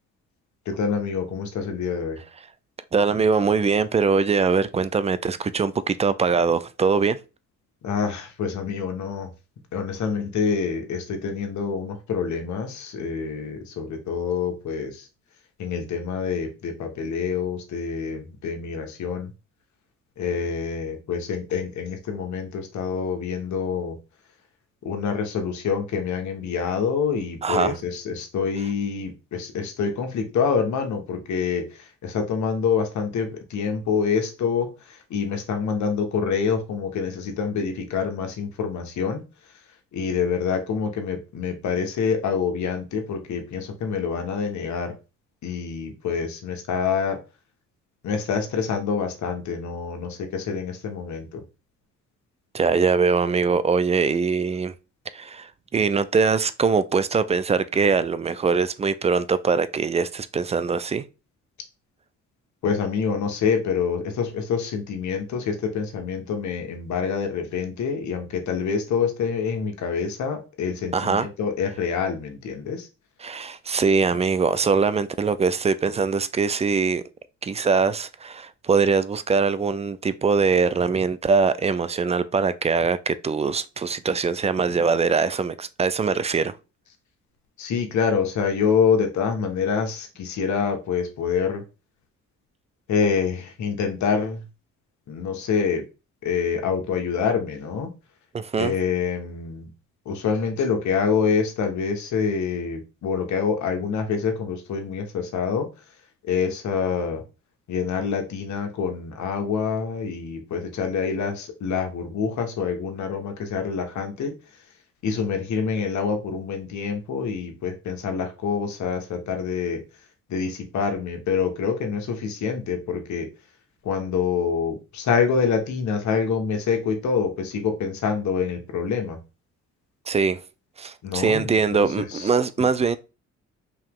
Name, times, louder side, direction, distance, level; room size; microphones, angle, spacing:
voice 1, 0.6-2.2 7.8-9.3 9.7-15.1 15.6-19.3 20.2-24.0 24.8-39.2 39.9-44.9 45.4-47.2 48.0-51.4 62.6-72.9 87.6-91.6 92.9-94.4 95.1-95.8 96.2-97.9 98.6-99.7 100.0-105.7 106.2-107.2 107.7-114.3 115.0-119.8 120.3-123.3 123.8-129.2 131.0-132.3, left 6 dB, 70° left, 1.3 m, -26 dB
voice 2, 2.9-7.2 27.4-27.8 52.5-54.7 55.1-61.0 70.9-71.3 73.2-77.0 77.4-86.6 98.3-98.8 130.1-130.4 130.8-133.0, right 5 dB, 20° right, 0.3 m, -22 dB
4.6 x 2.9 x 3.6 m
cardioid pair, 90°, 30 cm